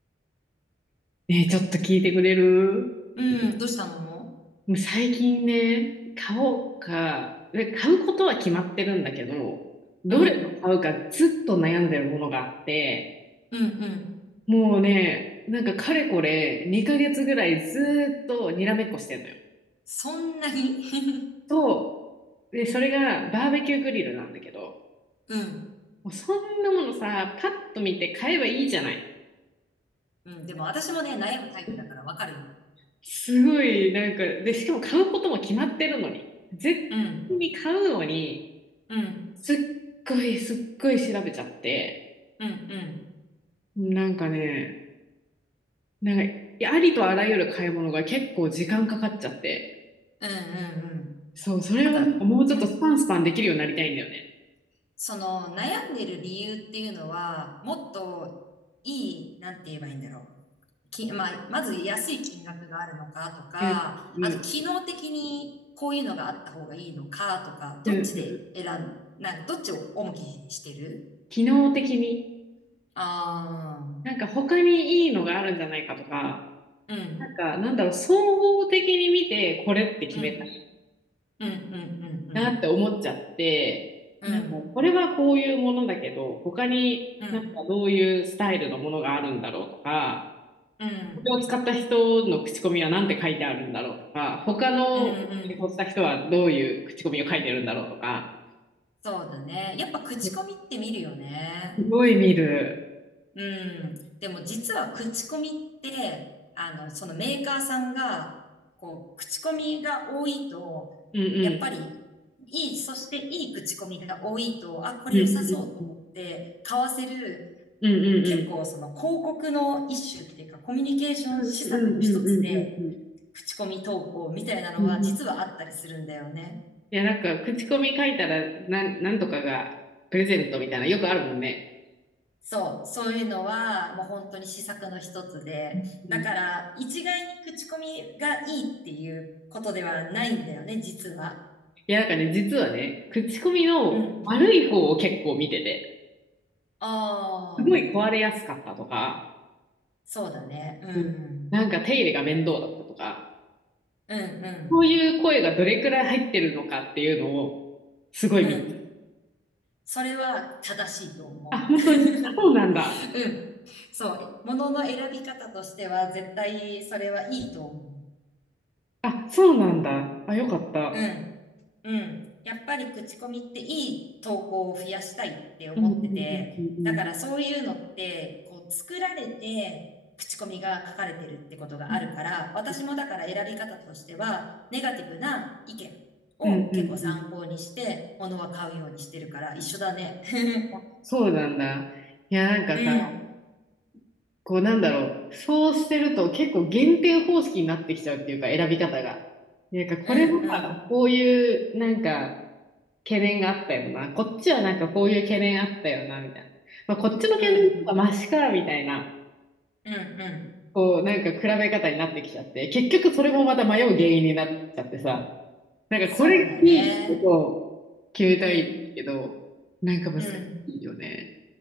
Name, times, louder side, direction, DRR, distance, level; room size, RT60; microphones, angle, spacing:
voice 1, 1.3-2.9 4.7-9.6 10.0-10.3 10.6-13.1 14.5-19.3 21.5-21.9 22.5-24.7 26.0-29.0 31.7-31.8 33.0-36.2 36.6-36.9 37.3-38.4 39.5-39.7 40.1-42.0 43.8-44.7 46.0-46.3 46.6-49.7 51.4-54.2 63.6-63.8 64.2-64.4 67.9-68.4 71.3-72.2 74.0-76.4 77.4-80.3 82.3-83.8 84.3-87.0 87.3-90.2 91.2-95.1 95.6-98.3 101.8-102.7 111.1-111.6 115.1-115.9 117.8-118.5 121.3-122.9 124.8-125.1 126.9-129.7 130.1-131.6 135.7-135.8 136.1-136.2 141.9-145.8 147.6-149.2 150.9-151.1 151.5-152.7 153.0-153.3 154.7-157.5 158.1-158.6 161.5-162.1 162.4-163.0 169.0-171.0 175.8-177.0 181.9-182.0 186.4-187.2 191.1-191.8 192.3-193.1 194.5-199.2 199.7-202.3 203.1-206.3 206.7-209.1 210.7-215.3 215.9-217.6 218.1-219.3 219.8-220.2 220.7-221.2, equal, 5° left, -1 dB, 0.9 m, -23 dB
voice 2, 3.2-4.3 10.1-10.4 13.5-14.1 19.9-21.2 25.3-25.6 30.2-32.4 36.9-37.2 38.9-39.3 42.4-43.0 50.2-51.1 51.8-52.1 52.5-52.7 55.0-58.3 58.8-60.3 60.9-63.9 64.2-65.5 65.8-68.9 69.2-71.0 73.0-74.0 76.9-77.3 80.1-80.4 81.4-82.5 84.2-84.7 87.2-87.5 90.8-91.2 94.9-95.6 99.0-101.8 103.3-106.2 106.6-108.3 108.8-110.8 111.4-111.9 112.4-117.4 118.2-122.6 123.3-126.6 132.5-139.2 139.5-141.4 143.9-144.2 146.8-147.8 150.1-151.6 154.1-154.7 158.4-158.7 159.9-162.3 162.8-168.0 170.9-171.2 171.8-172.2 172.4-176.5 176.8-179.8 180.2-184.5 184.7-186.0 186.4-190.7 192.7-193.1 200.0-200.8 207.4-207.7 209.8-210.5 216.2-217.2 218.4-218.8 220.2-220.5, left 1 dB, 35° left, 1 dB, 1.6 m, -32 dB
12.0 x 6.2 x 9.3 m, 1.1 s
head